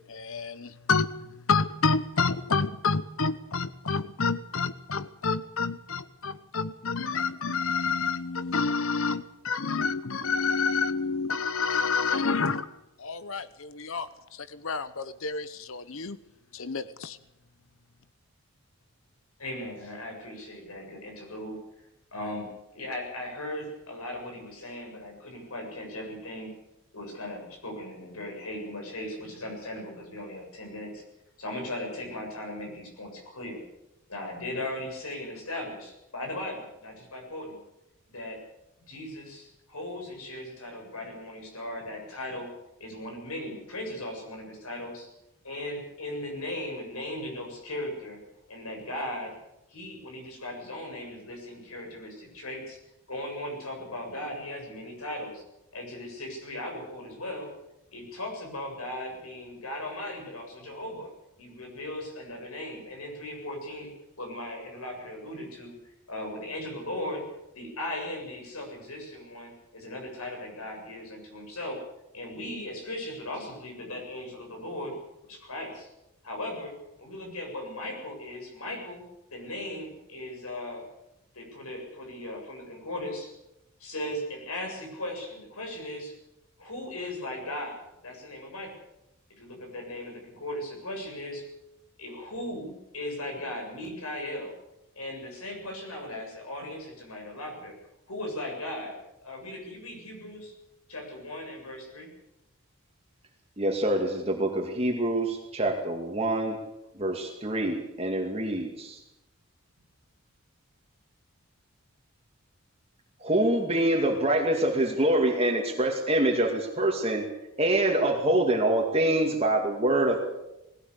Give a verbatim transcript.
And all right, here we are. Second round, Brother Darius, is on you. Ten minutes. Hey, man, I appreciate that good interlude. Um, yeah, I, I heard a lot of what he was saying, but I couldn't quite catch everything. It was kind of spoken in very hate, much haste, which is understandable because we only have ten minutes. So I'm going to try to take my time and make these points clear. Now, I did already say and establish by the Bible, not just by quoting, that Jesus holds and shares the title of Bright and Morning Star. That title is one of many. Prince is also one of his titles. And in the name, the name denotes character, and that God, he, when he describes his own name, is listing characteristic traits. Going on to talk about God, he has many titles. Exodus six three, I will quote as well. It talks about God being God Almighty, but also Jehovah. He reveals another name. And in three and fourteen, what my interlocutor alluded to, uh, with the angel of the Lord, the I am, the self-existent one, is another title that God gives unto himself. And we, as Christians, would also believe that that angel of the Lord was Christ. However, when we look at what Michael is, Michael, the name is, uh, they put it for the, uh, from the concordance, says and asks a question. The question is, who is like God? That's the name of Michael. If you look up that name in the concordance, the question is, who is like God? Mikael. And the same question I would ask the audience and to my interlocutor, who is like God? Uh, Rita, can you read Hebrews chapter one and verse three? Yes, sir. This is the book of Hebrews, chapter one, verse three, and it reads, who being the brightness of his glory and express image of his person, and upholding all things by the word of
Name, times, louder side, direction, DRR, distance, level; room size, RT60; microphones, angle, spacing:
voice 1, 0.1-12.7 13.0-16.2 16.5-17.2, left 4 dB, 65° left, 14 dB, 0.9 m, -29 dB
voice 2, 19.4-21.6 22.1-22.5 22.7-26.5 26.9-31.0 31.4-33.6 34.1-37.6 38.1-38.4 38.9-42.5 42.8-45.1 45.4-48.2 48.5-49.3 49.7-52.8 53.1-55.4 55.7-57.5 57.9-61.1 61.4-63.9 64.2-65.8 66.1-67.3 67.6-71.8 72.1-75.0 75.2-75.9 76.2-79.0 79.3-80.9 81.3-83.3 83.8-86.2 86.6-88.8 89.4-91.5 92.0-94.5 95.0-97.7 98.1-99.0 99.2-100.5 100.9-102.1, left 1 dB, 80° left, 2 dB, 7.6 m, -37 dB
voice 3, 103.6-106.6 107.0-109.0 113.2-117.2 117.6-120.2, right 1 dB, 25° right, 2 dB, 2.3 m, -25 dB
20.0 x 17.0 x 8.2 m, 0.91 s
head